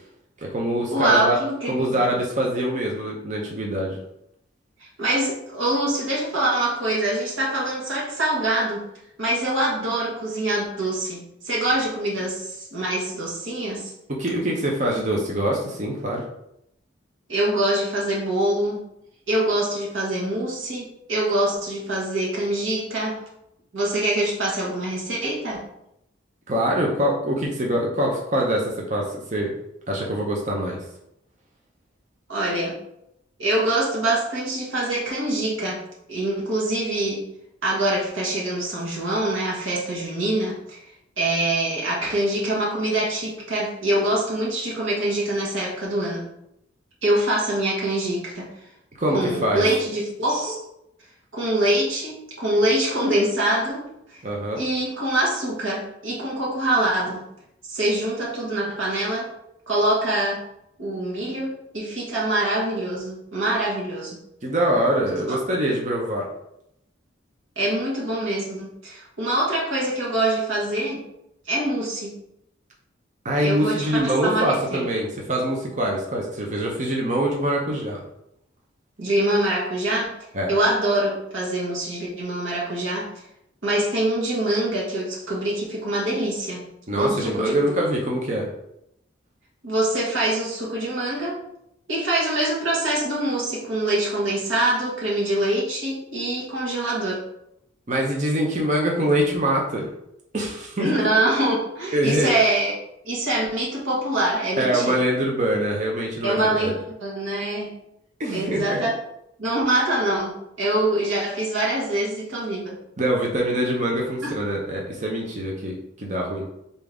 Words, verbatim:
Que é como os caras Uau, que lá, como os incrível. árabes faziam mesmo na antiguidade. Mas, ô Lúcio, deixa eu falar uma coisa. A gente tá falando só de salgado, mas eu adoro cozinhar doce. Você gosta de comidas mais docinhas? O que, o que que você faz de doce? Gosta? Sim, claro. Eu gosto de fazer bolo, eu gosto de fazer mousse, eu gosto de fazer canjica. Você quer que eu te passe alguma receita? Claro, qual, o que que você gosta? Qual, qual dessas você passa, você acha que eu vou gostar mais? Olha, eu gosto bastante de fazer canjica. Inclusive, agora que está chegando São João, né, a festa junina, é, a canjica é uma comida típica e eu gosto muito de comer canjica nessa época do ano. Eu faço a minha canjica Como que com faz? leite de coco, com leite, com leite condensado Aham. e com açúcar e com coco ralado. Você junta tudo na panela, coloca o milho e fica maravilhoso, maravilhoso. Que da hora, eu gostaria de provar. É muito bom mesmo. Uma outra coisa que eu gosto de fazer é mousse. Ah, e Eu vou mousse te de limão passar eu uma faço também. receita. Você faz mousse quais? Quais que você fez? Eu já fiz de limão ou de maracujá. De limão e maracujá, eu É. adoro fazer mousse de limão e maracujá, mas tem um de manga que eu descobri que fica uma delícia, com Nossa, de suco manga eu de... nunca vi, como que é? Você faz o suco de manga e faz o mesmo processo do mousse com leite condensado, creme de leite e congelador. Mas e dizem que manga com leite mata. Não, isso é, isso é mito popular, é É uma mentira. lenda urbana, realmente não É é uma verdade. lenda, né? Exata. Não mata, não. Eu já fiz várias vezes e tô viva. Não, vitamina de manga funciona. É, isso é mentira que, que dá ruim.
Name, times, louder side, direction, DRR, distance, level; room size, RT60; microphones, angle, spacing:
voice 1, 0.4-1.4 1.7-4.0 14.1-16.2 26.5-29.5 29.9-30.8 49.0-49.7 54.2-54.6 64.4-66.3 73.2-78.0 80.3-80.5 86.9-88.5 97.9-99.9 100.3-101.1 101.9-102.3 104.6-106.7 108.2-108.8 113.0-116.5, right 1 dB, 35° right, -1 dB, 0.7 m, -24 dB
voice 2, 0.9-2.1 4.8-8.8 9.2-13.9 17.3-18.8 19.3-23.2 23.7-25.6 32.3-32.7 33.4-35.8 36.1-37.2 37.6-40.8 41.2-46.2 47.0-48.5 49.1-50.6 51.3-53.8 54.6-57.2 57.7-59.3 59.7-60.4 60.8-64.2 65.3-65.4 67.6-71.0 71.5-72.1 73.4-74.9 79.0-80.1 80.5-83.1 83.6-86.6 87.0-87.6 89.6-91.4 91.9-97.2 100.8-102.7 103.0-105.0 106.2-106.7 107.0-107.7 108.3-108.9 109.4-112.7 114.2-114.3, right 1 dB, 75° right, -5 dB, 1.4 m, -24 dB
4.0 x 3.8 x 3.5 m, 0.79 s
head